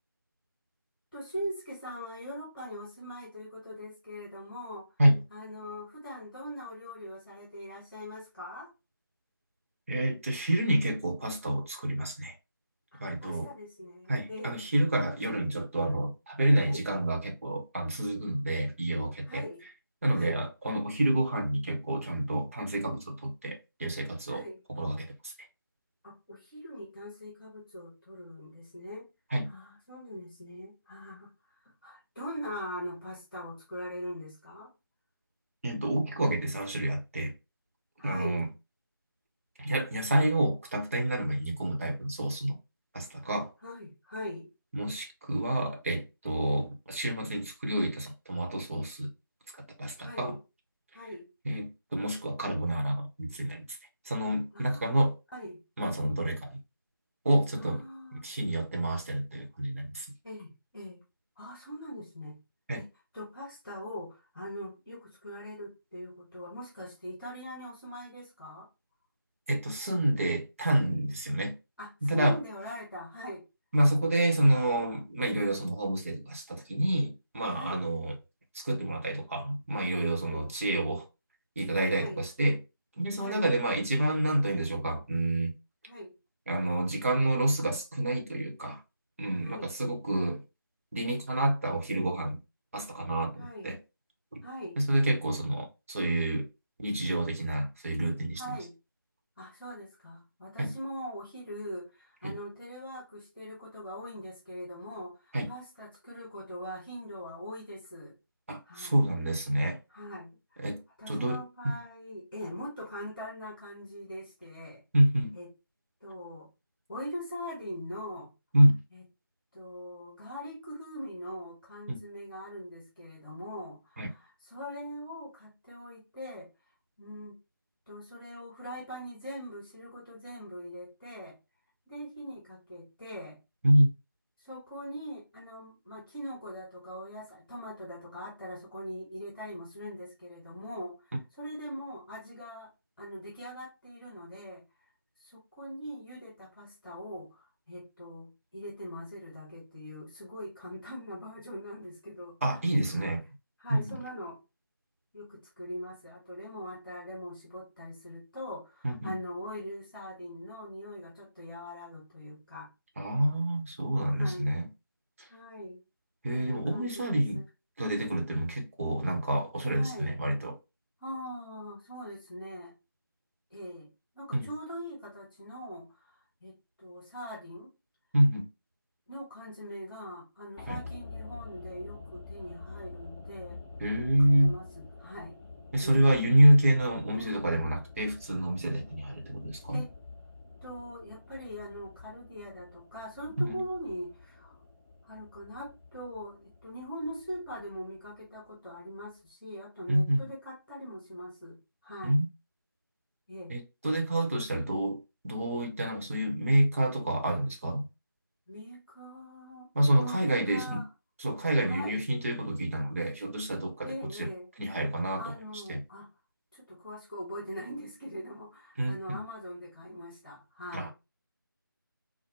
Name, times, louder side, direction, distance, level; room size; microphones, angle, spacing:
voice 1, 1.1-4.9 5.3-8.7 12.9-14.6 16.6-16.9 19.3-19.6 20.1-20.4 24.3-24.6 26.0-29.1 29.5-31.3 31.8-34.7 38.0-38.4 43.6-44.5 50.0-50.4 50.9-51.3 54.5-55.0 55.3-55.6 57.6-58.3 60.2-61.0 61.4-62.4 62.7-68.7 71.8-73.4 74.3-74.6 77.5-77.9 80.2-80.5 81.9-82.2 83.2-83.5 85.9-86.1 89.4-89.7 93.4-93.7 94.4-94.8 98.4-98.7 99.4-108.1 108.6-109.0 109.9-110.6 111.0-114.8 115.3-115.5 116.0-116.5 116.9-118.3 118.9-119.0 119.5-124.1 124.5-126.5 127.0-127.4 127.9-131.4 131.9-133.4 134.4-140.9 141.4-142.7 143.0-144.6 145.2-147.3 147.7-152.3 152.9-153.1 153.6-154.4 155.1-162.7 164.1-164.5 165.3-165.8 166.3-167.4 169.8-170.1 171.0-172.7 173.5-173.9 174.1-175.9 176.4-177.7 179.1-183.6 184.4-185.4 185.8-186.3 187.1-187.4 189.7-189.9 190.6-194.5 195.1-201.6 201.8-202.2 203.3-203.6 208.5-209.7 210.0-210.9 211.6-212.0 213.8-214.5 215.2-216.1 216.5-220.9, equal, 25° left, 2.0 m, -41 dB
voice 2, 9.9-12.3 13.0-13.5 14.1-19.4 20.0-24.5 24.8-25.3 29.3-29.5 35.6-37.3 38.0-38.5 39.6-42.6 42.9-43.5 44.7-49.1 49.5-50.4 51.4-53.6 54.1-55.1 55.8-56.5 57.2-57.8 58.2-60.1 62.7-62.8 69.5-71.5 72.0-72.4 73.7-78.2 78.5-81.0 81.6-82.6 83.0-85.6 86.5-88.8 89.2-90.4 90.9-92.4 92.7-93.8 94.3-94.4 94.8-96.5 96.8-98.6 100.6-100.7 102.2-102.3 105.3-105.5 108.5-109.8 110.6-110.8 111.1-111.4 111.6-111.8 114.9-115.4 118.5-118.8 121.9-122.0 124.0-124.1 133.6-133.9 152.4-153.2 153.7-154.0 158.8-159.2 163.0-164.7 166.2-167.4 167.8-170.6 174.3-174.5 178.1-178.5 180.7-180.8 183.8-184.5 185.7-189.8 193.4-193.6 199.9-200.3 202.0-202.3 203.5-205.0 205.2-207.9 209.7-210.8 211.2-214.3 214.6-215.3 215.7-215.8 218.8-219.2 220.7-220.9, right 1 dB, 40° right, 0.9 m, -28 dB
sound 1, 180.6-198.8 199.0-199.1, left 3 dB, 10° left, 0.9 m, -47 dB
4.8 x 2.1 x 3.0 m
figure-of-eight pair, 165°, 12 cm